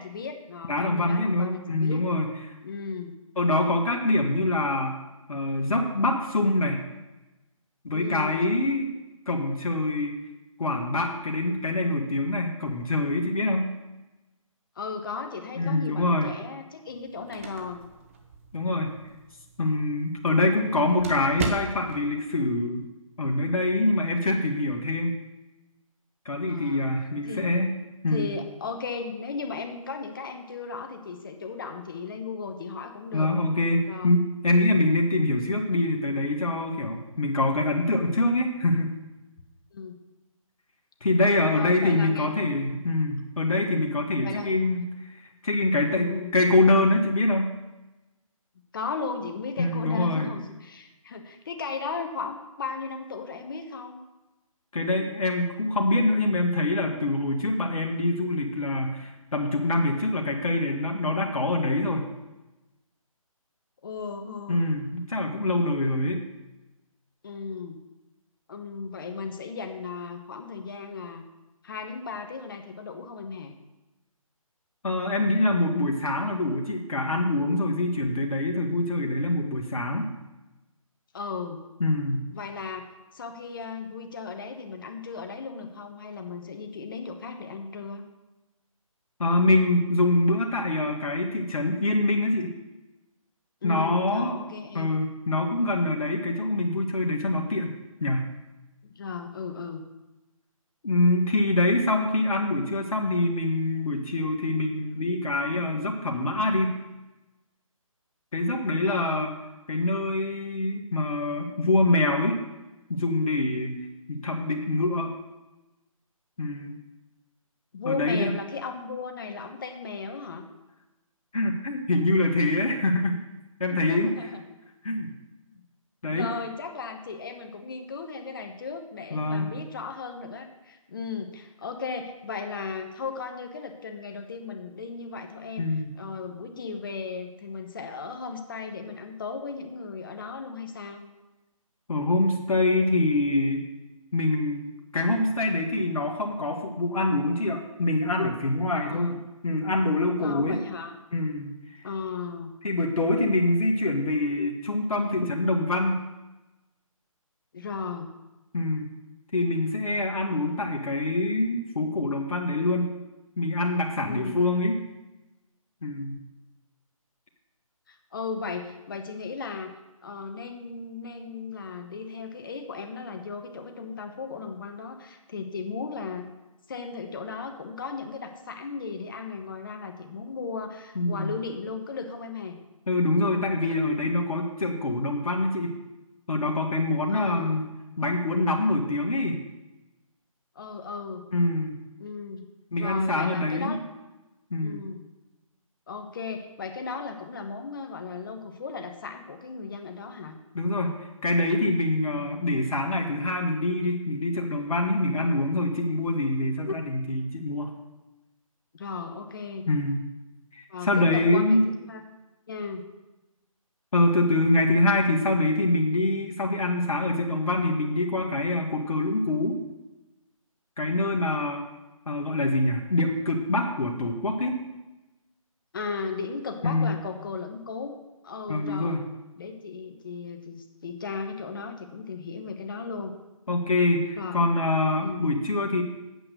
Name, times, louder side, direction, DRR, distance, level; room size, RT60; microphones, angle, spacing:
voice 1, 0.0-2.0 2.6-3.1 7.9-8.4 14.8-17.8 26.4-26.9 27.3-27.5 28.1-33.3 33.9-34.1 39.7-40.0 41.5-42.5 43.7-43.8 44.2-44.9 45.9-46.4 48.7-54.0 63.8-64.6 67.2-67.8 68.5-71.2 71.6-73.5 81.1-81.6 82.3-82.9 83.1-88.0 93.6-94.9 98.8-99.8 108.8-109.2 117.7-120.5 123.7-124.4 125.5-125.6 126.1-135.6 135.9-141.1 148.8-149.2 150.2-151.0 151.8-152.5 157.5-158.1 164.1-164.4 167.9-169.7 170.0-176.3 176.7-182.6 187.1-187.6 190.5-191.2 192.0-192.5 192.8-193.8 194.6-195.0 195.9-200.4 202.1-202.3 208.7-209.7 210.7-211.6 211.9-212.0 212.5-212.9 225.7-228.0 228.2-229.0 229.4-233.1 234.2-234.4 235.0-235.4, left 5 dB, 40° left, 5 dB, 1.1 m, -36 dB
voice 2, 0.7-2.5 3.4-5.0 5.3-6.9 7.8-8.9 9.3-10.2 10.6-13.7 15.6-16.3 18.5-19.0 19.6-22.8 23.2-25.2 26.2-27.7 28.0-28.3 33.1-38.9 41.0-44.8 45.4-47.5 49.6-50.3 54.7-62.1 64.5-66.2 74.8-80.2 81.8-82.2 89.2-92.5 93.6-94.4 94.7-97.7 98.0-98.3 100.8-106.7 108.3-109.3 109.7-112.4 112.9-113.8 114.1-115.1 116.4-116.8 117.8-118.3 121.3-123.2 123.6-124.3 124.8-125.1 126.0-126.3 129.1-129.5 135.6-135.9 141.9-143.7 144.1-144.7 144.9-149.2 149.4-150.6 151.1-151.5 152.6-156.0 158.5-158.9 159.3-162.9 163.4-164.7 165.8-166.2 180.9-181.3 182.9-185.8 186.3-187.6 188.0-189.4 191.3-191.7 192.7-193.7 194.5-194.8 200.5-207.7 209.7-210.0 210.5-211.6 213.9-219.6 220.8-221.6 222.1-224.6 226.6-226.9 228.5-229.0 233.5-235.8, left 2 dB, 75° left, 1 dB, 1.6 m, -25 dB
sound 1, 16.9-22.1, right 4 dB, 25° right, 0.8 m, -38 dB
8.6 x 6.3 x 6.8 m, 1.0 s
hypercardioid pair, 165°, 18 cm